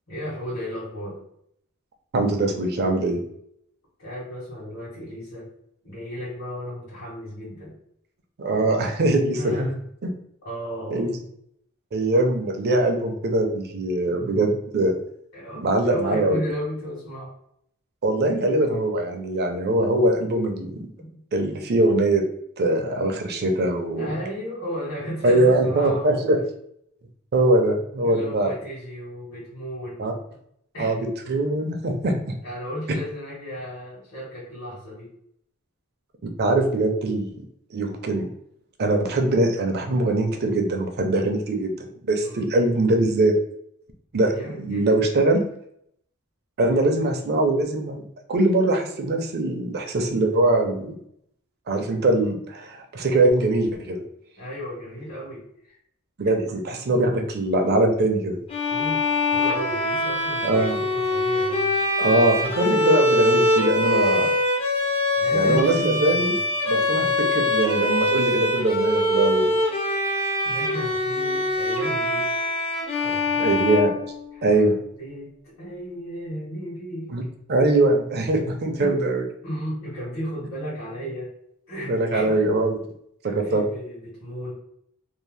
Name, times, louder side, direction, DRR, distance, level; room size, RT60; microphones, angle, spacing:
voice 1, 0.1-1.2 4.0-5.5 5.8-7.7 9.3-9.8 10.4-11.1 15.3-17.3 21.0-21.2 24.0-26.1 28.0-30.1 30.7-30.9 32.4-35.1 42.2-42.4 44.3-44.9 54.4-55.4 55.7-55.8 58.7-59.0 59.3-61.8 65.2-66.3 70.4-72.5 73.0-73.6 74.3-77.1 78.8-79.0 79.4-81.3 81.7-82.3 83.2-84.5, equal, 60° left, -9 dB, 1.2 m, -34 dB
voice 2, 2.1-3.2 8.4-9.5 10.0-10.1 10.9-11.2 11.9-14.9 15.5-16.4 18.0-20.9 21.3-22.2 22.6-24.1 25.2-26.4 27.3-28.5 30.0-30.1 30.8-32.2 36.4-37.3 37.7-38.3 38.8-43.3 44.1-44.3 44.6-45.4 46.6-48.0 48.3-50.9 51.7-54.0 56.2-58.4 60.4-60.8 62.0-64.3 65.3-66.3 66.7-69.6 73.4-74.0 74.4-74.8 77.1-77.2 77.5-79.2 81.9-82.8 83.2-83.6, right 2 dB, 50° right, 4 dB, 0.5 m, -22 dB
Bowed string instrument, 58.5-74.6, left 1 dB, 25° left, 0.4 m, -23 dB
2.7 x 2.0 x 3.2 m, 0.71 s
head